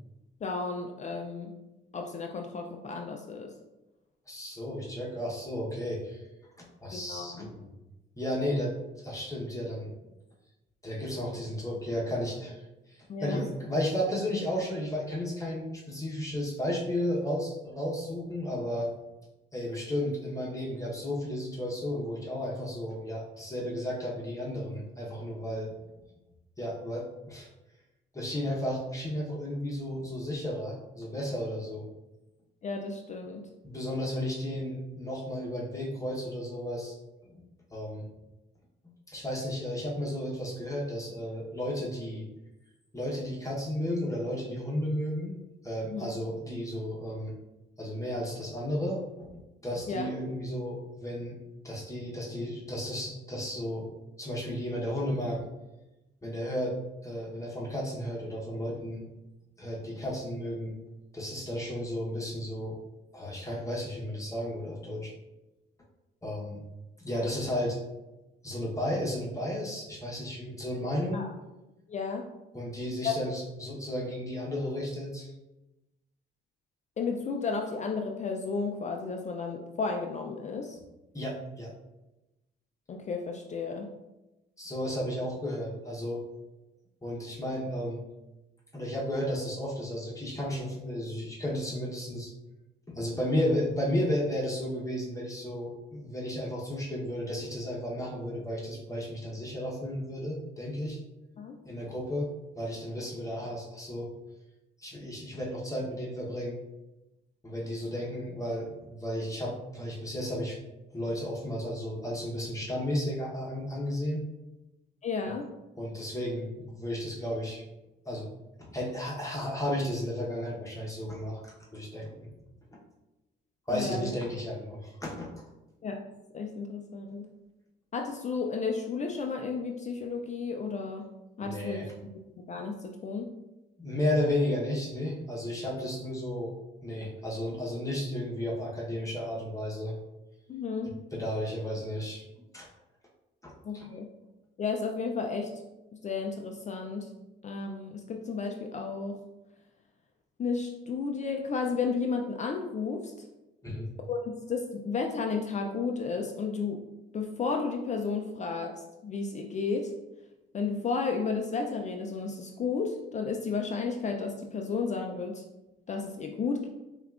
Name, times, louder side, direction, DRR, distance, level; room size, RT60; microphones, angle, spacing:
voice 1, 0.4-1.5 1.9-3.5 6.9-7.4 13.1-13.5 32.6-33.4 45.9-46.1 49.9-50.1 71.1-71.3 71.9-72.3 73.0-73.2 77.0-80.8 82.9-83.9 101.4-101.6 115.0-115.5 123.7-124.1 125.8-126.0 126.3-127.3 127.9-131.1 131.4-133.3 140.5-140.9 143.6-144.1 144.6-145.5 145.9-147.1 147.4-149.2 150.4-153.1 154.1-156.8 157.1-159.9 160.5-165.4 165.9-166.7, left 4 dB, 35° left, 3 dB, 0.4 m, -33 dB
voice 2, 4.3-6.2 6.6-7.7 8.2-8.7 9.0-9.9 10.8-18.9 19.5-25.7 26.6-27.5 28.1-31.9 33.6-36.9 37.3-37.4 37.7-38.1 39.1-42.3 42.9-45.4 45.6-47.3 47.8-53.9 54.2-55.4 56.2-56.8 57.0-59.1 59.6-60.8 61.1-62.8 63.1-65.1 66.2-66.6 67.0-67.8 68.4-71.3 72.5-75.3 81.1-81.7 84.6-86.2 87.0-88.0 88.7-92.3 92.9-101.0 101.6-104.1 104.8-106.6 107.4-110.6 110.9-114.3 115.2-115.4 115.8-117.6 118.0-118.3 118.6-122.3 123.7-125.3 131.4-131.9 133.8-136.5 136.8-140.0 140.8-142.2 142.5-142.7 143.4-143.9 153.6-153.9, left 1 dB, 15° left, -4 dB, 0.9 m, -33 dB
5.3 x 2.4 x 2.4 m, 1.0 s
cardioid pair, 90°, 20 cm